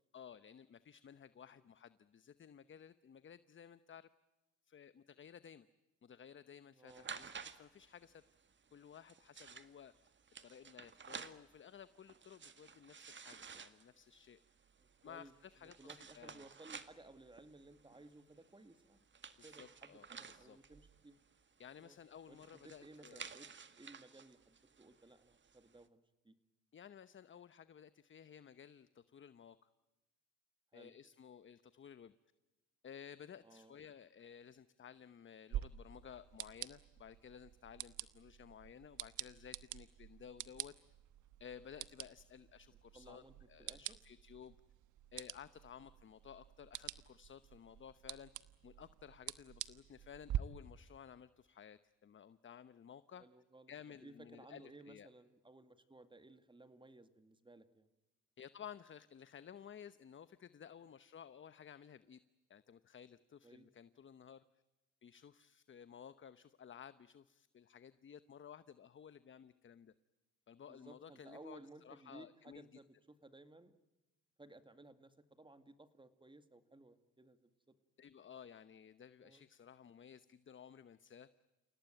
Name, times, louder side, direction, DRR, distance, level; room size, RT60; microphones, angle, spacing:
voice 1, 0.1-4.1 4.7-5.7 6.0-8.2 8.7-10.1 10.4-14.4 15.0-16.4 19.4-20.6 21.6-23.3 26.7-29.7 30.7-32.1 32.8-40.7 41.4-44.5 45.1-48.3 48.6-53.2 53.7-55.1 58.4-62.2 62.5-64.4 65.0-69.9 70.5-72.8 78.0-81.3, left 8 dB, 40° left, 14 dB, 0.9 m, -56 dB
voice 2, 6.7-7.1 15.0-15.3 15.6-19.0 19.4-21.2 21.8-22.0 22.3-23.5 23.8-26.4 30.7-30.9 33.4-33.7 42.9-44.0 53.2-53.7 54.0-57.9 63.4-63.7 70.7-73.7 74.4-77.7 79.2-79.4, right 2 dB, 15° right, 11 dB, 2.2 m, -59 dB
sound 1, 6.9-25.8, right 6 dB, 40° right, 1.9 m, -54 dB
sound 2, 35.5-50.4, right 12 dB, 80° right, 1.2 m, -47 dB
29.5 x 18.0 x 9.1 m, 1.0 s
cardioid pair, 90°, 30 cm